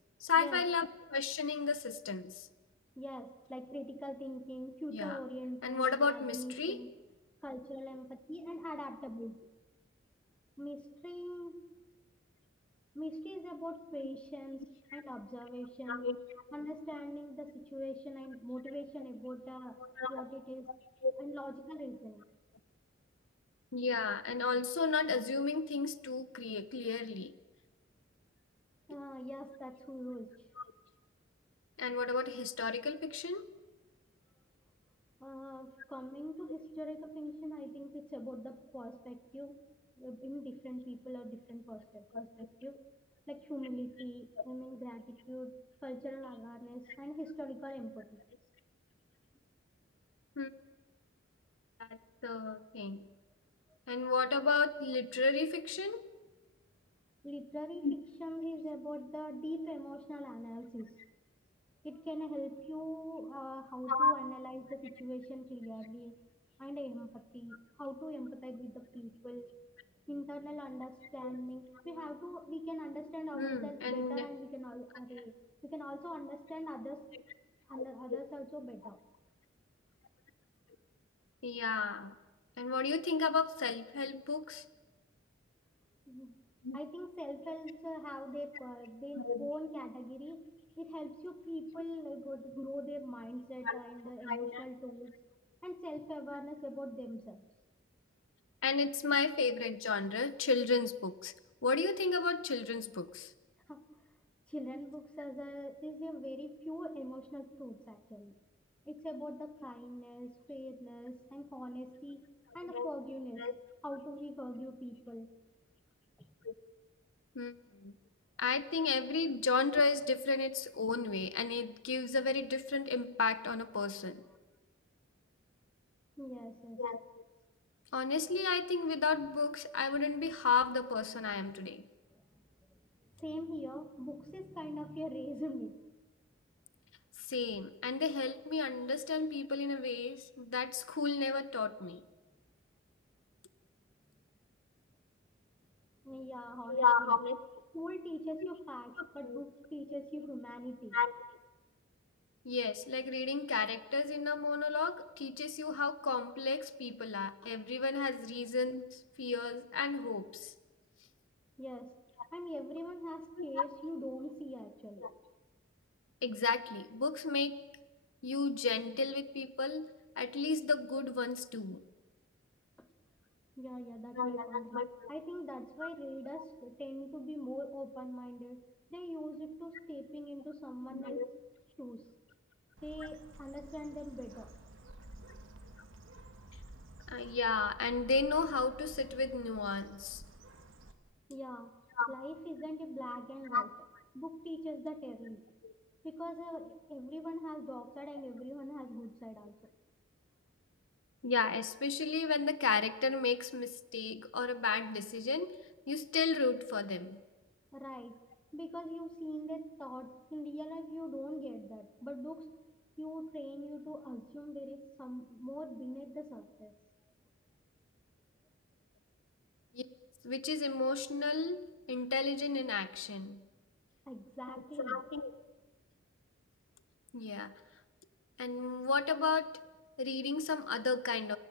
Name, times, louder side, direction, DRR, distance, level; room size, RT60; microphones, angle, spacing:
voice 1, 0.2-2.5 4.9-5.2 5.6-6.8 14.9-15.0 15.9-16.2 19.8-20.2 21.0-21.1 23.7-27.3 31.8-33.4 42.1-42.2 50.4-50.5 51.8-51.9 52.2-53.0 53.9-56.0 57.8-57.9 63.9-64.1 71.2-71.3 71.9-72.1 73.3-74.3 77.7-78.2 81.4-82.1 82.6-84.6 86.6-86.8 89.1-89.5 93.6-93.8 94.3-94.6 98.6-101.3 101.6-103.3 112.7-112.9 113.4-113.5 116.4-116.5 117.3-117.9 118.4-124.2 126.8-127.2 127.9-131.8 137.3-142.0 146.7-147.4 149.0-149.4 150.9-151.1 152.4-160.5 163.4-163.5 165.0-165.2 166.2-167.6 168.2-169.9 170.2-171.8 174.1-175.1 180.9-181.3 187.1-190.2 192.0-192.1 193.5-193.7 195.6-195.7 201.2-205.5 205.9-207.2 219.7-219.9 220.2-223.4 224.5-225.3 227.1-227.6 228.4-229.5 230.0-231.4, left 4 dB, 90° left, 15 dB, 1.1 m, -33 dB
voice 2, 3.0-6.9 7.4-9.4 10.6-11.6 12.9-14.6 14.9-16.1 16.5-19.8 20.1-20.7 21.2-22.2 28.9-30.3 35.2-39.6 40.0-42.8 43.3-48.2 53.9-54.0 57.2-57.9 58.2-60.9 61.8-66.2 66.6-69.5 70.1-75.4 75.6-77.0 77.7-79.0 86.1-86.4 86.7-90.4 90.8-95.1 95.6-97.4 103.7-103.8 104.5-108.3 108.9-112.3 112.5-113.5 113.8-115.3 126.2-126.8 132.1-132.2 133.2-135.8 146.0-147.1 147.7-151.0 161.6-162.0 162.3-165.1 172.8-172.9 173.6-181.3 181.8-182.1 182.8-184.5 191.3-191.7 192.1-193.7 194.1-195.4 196.0-199.6 207.7-208.2 208.5-212.5 213.0-216.7 224.1-225.0, equal, 5° left, 9 dB, 1.4 m, -43 dB
Bird, 182.8-190.9, right 1 dB, 80° right, 1.9 m, -53 dB
29.0 x 17.5 x 9.1 m, 1.2 s
head